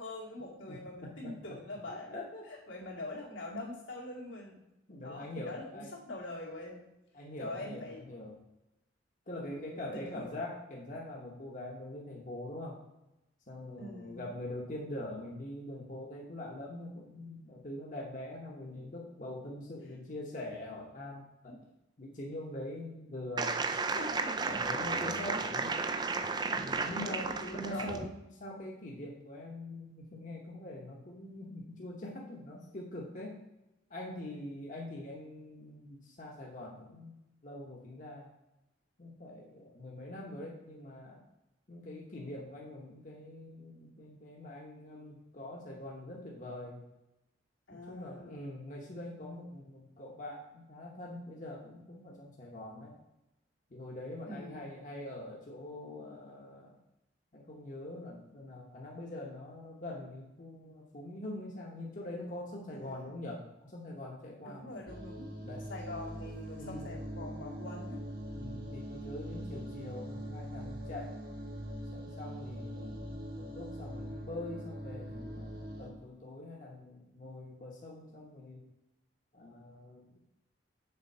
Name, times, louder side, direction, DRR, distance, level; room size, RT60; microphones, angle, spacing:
voice 1, 0.0-2.2 2.5-4.6 5.0-6.9 7.4-8.1 9.4-10.3 13.8-14.3 21.5-21.6 23.8-24.6 26.7-27.9 47.7-48.4 54.3-54.7 62.7-63.0 64.4-65.3 65.7-68.0, left 2 dB, 85° left, -4 dB, 2.3 m, -44 dB
voice 2, 0.7-1.3 1.9-2.5 4.9-5.9 7.1-8.4 9.3-12.8 13.5-21.5 22.0-23.7 24.5-25.7 26.6-28.1 28.4-33.4 33.9-38.3 39.0-41.2 41.7-46.8 47.7-52.9 53.7-56.8 57.3-64.8 65.4-65.7 66.5-67.0 68.4-71.2 71.9-78.6 79.3-80.1, left 1 dB, 40° left, -2 dB, 1.0 m, -44 dB
sound 1, 23.4-28.1, right 4 dB, 20° right, 0.4 m, -33 dB
sound 2, 64.9-75.9, equal, 50° right, 1.3 m, -42 dB
6.8 x 4.4 x 5.5 m, 0.94 s
head